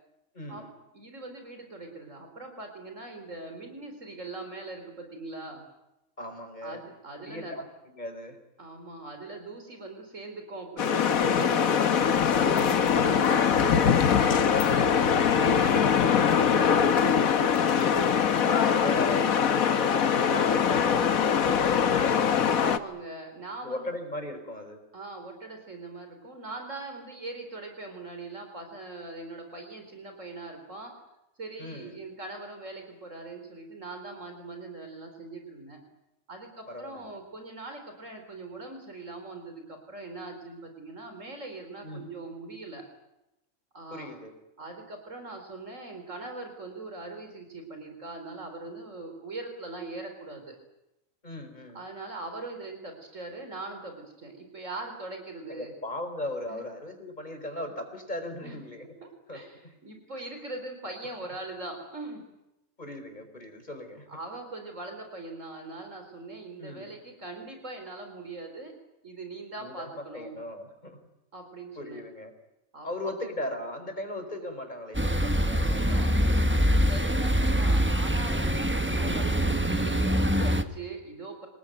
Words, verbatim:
அப் ம். இது வந்து வீடு துடைக்கிறது. அப்புறம் பார்த்தீங்கன்னா, இந்த மின்விசிறிகள்லாம் மேல இருக்கு பார்த்தீங்களா? ஆமாங்க. அது அதுல பெரிய நெற டாஸ்க்குங்க அது. ஆமா. அதுல தூசி வந்து சேர்ந்துக்கும் அப்படிங்கிறதுனால அதோட ஆமாங்க. நான் வந்து ஒட்டடை மாரி இருக்கும் அது. ஆ ஒட்டட சேர்ந்த மாரி இருக்கும். நான் தான் வந்து ஏறி துடைப்பேன் முன்னாடிலாம். பச என்னோட பையன் சின்ன பையனா இருப்பான். சரி, ம். என் கணவரும் வேலைக்கு போறாரேன்னு சொல்லிட்டு நான் தான் மாஞ்சு மாஞ்சு அந்த வேலைலாம் செஞ்சுட்டு இருந்தேன். அதுக்கப்புறம் பரவால்லங்க. கொஞ்ச நாளைக்கு அப்புறம் எனக்கு கொஞ்சம் உடம்பு சரியில்லாம வந்ததுக்கு அப்புறம் என்ன ஆச்சுன்னு பார்த்தீங்கன்னா, மேல ஏறுனா ம். கொஞ்சம் முடியல. ஆ புரியுது. அதுக்கப்புறம் நான் சொன்னேன், என் கணவருக்கு வந்து ஒரு அறுவை சிகிச்சை பண்ணியிருக்கா. அதனால அவர் வந்து உயரத்துலலாம் ஏறக்கூடாது. ம், ம். அதனால அவரும் இதுலேருந்து தப்பிச்சுட்டாரு. நானும் தப்பிச்சுட்டேன். இப்ப யார் தொடைக்கிறது? ஏங்க பாவங்க அவரு அவரு அறுவை சிகிச்சை பண்ணியிருக்காருன்னா, அவரு தப்பிச்சிட்டாருன்றீங்களே! இப்போ இருக்கிறது பையன் ஒரு ஆளு தான். புரியுதுங்க, புரியுது. சொல்லுங்க. அவன் கொஞ்சம் வளர்ந்த பையன் தான். அதனால நான் சொன்னேன், "இந்த ம். வேலைக்கு கண்டிப்பா என்னால முடியாது. இது நீ நீ தான் தான்ப்பா பார்த்துக்கணும்." செய்யணும். அப்படின்னு சொன்னேன். புரியுதுங்க. அவரு அப்போ ஒத்துக்கிட்டாரா? அந்த டைம்ல ஒத்துக்க மாட்டாங்களே! சின்ன பசங்க அந்த மாரிலாம். சரிதான். ஆனா அவர் என்ன பண்ணணும், தூக்கி எறிஞ்சிருச்சு. இதோ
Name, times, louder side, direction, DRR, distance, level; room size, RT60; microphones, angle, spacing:
voice 1, 0.3-0.7 6.2-6.8 7.3-7.6 7.9-8.4 17.8-19.2 19.6-22.4 23.6-24.8 31.6-32.0 36.7-37.1 41.8-42.1 43.9-44.3 51.2-51.8 55.5-58.9 59.3-59.4 60.1-60.2 62.8-64.1 66.6-67.0 69.6-71.0 71.8-72.3 72.8-76.0 79.0-79.5, left 1 dB, 30° left, 6 dB, 4.6 m, -38 dB
voice 2, 0.9-5.6 6.6-7.6 8.6-17.5 22.4-23.9 24.9-30.9 31.4-35.8 36.3-42.8 43.7-44.1 44.6-50.6 51.7-55.7 56.5-56.6 58.4-58.6 59.0-62.2 64.1-68.7 69.0-70.4 71.3-72.0 72.7-72.9 75.7-76.2 76.4-81.5, right 2 dB, 65° right, 5 dB, 4.5 m, -41 dB
sound 1, 10.8-22.8, left 7 dB, 80° left, 1.6 m, -23 dB
sound 2, 74.9-80.6, equal, 10° right, 1.2 m, -24 dB
26.5 x 20.0 x 9.2 m, 0.90 s
omnidirectional pair, 1.4 m